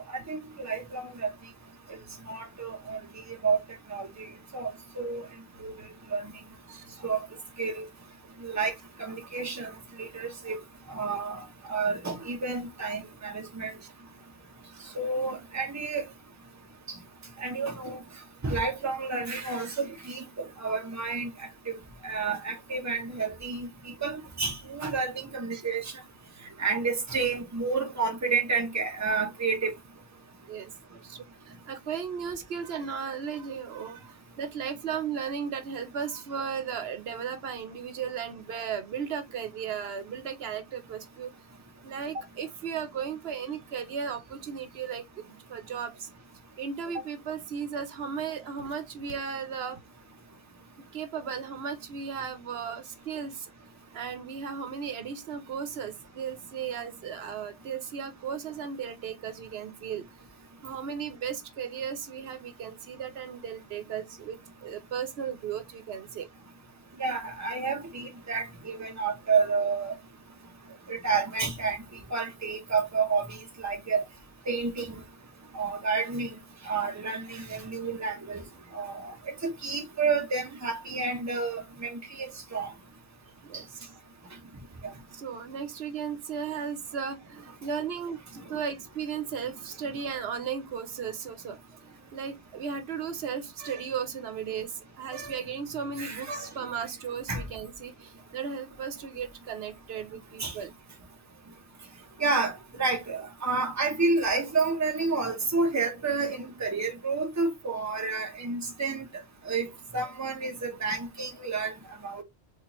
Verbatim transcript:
I think lifelong learning is not uh, only about technology, it's also included learning soft skill like communications, leadership, uh, or even time management. So, and uh, and you know, lifelong learning also keep our mind active, uh, active and healthy. People who learning communication and stay more confident and ca- uh, creative. Yes, that's true. Acquiring new skills and knowledge, you know, that lifelong learning that help us for the develop an individual and bu- build a career, build a character perspective. Like if we are going for any career opportunity, like for jobs, interview people sees us how much how much we are. Uh, capable, how much we have uh, skills, and we have how many additional courses they'll say as uh, they'll see our courses and they'll take us. We can feel how many best careers we have. We can see that, and they'll take us with uh, personal growth. We can say Yeah, I have read that even after uh, retirement and people take up uh, hobbies like uh, painting or gardening or learning a new language. Uh, it's a keep uh, them happy and uh, mentally strong. yes. Yeah. So next we can say has uh, learning through experience, self study and online courses. So so like we had to do self study also nowadays. As we are getting so many books from our stores, we can see that help us to get connected with people. Yeah, right. Uh, I feel lifelong learning also help uh, in career growth. For uh, instance, if someone is a banking, learn about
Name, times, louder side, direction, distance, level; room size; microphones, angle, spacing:
voice 1, 0.1-1.3 2.3-3.0 3.4-3.6 3.9-4.3 4.5-5.2 5.6-5.7 6.1-6.3 7.0-7.2 7.6-7.9 8.4-8.7 9.0-9.7 10.0-10.6 10.9-13.7 14.9-16.0 17.4-18.0 18.4-21.8 22.0-23.7 24.0-25.9 26.6-29.7 67.0-69.9 70.9-71.8 72.1-74.0 74.5-74.9 75.5-76.3 76.6-78.4 78.7-79.3 79.6-82.7 96.0-96.2 97.3-97.4 100.4-100.5 102.2-102.5 102.8-109.0 109.5-111.7 112.0-112.2, right 4 dB, 20° right, 0.8 m, -30 dB
voice 2, 30.5-41.3 41.8-46.1 46.6-49.8 50.9-53.5 53.9-60.0 60.6-66.3 83.4-83.8 85.1-100.7, right 7 dB, 75° right, 0.9 m, -36 dB
4.3 x 2.4 x 3.0 m
omnidirectional pair, 1.1 m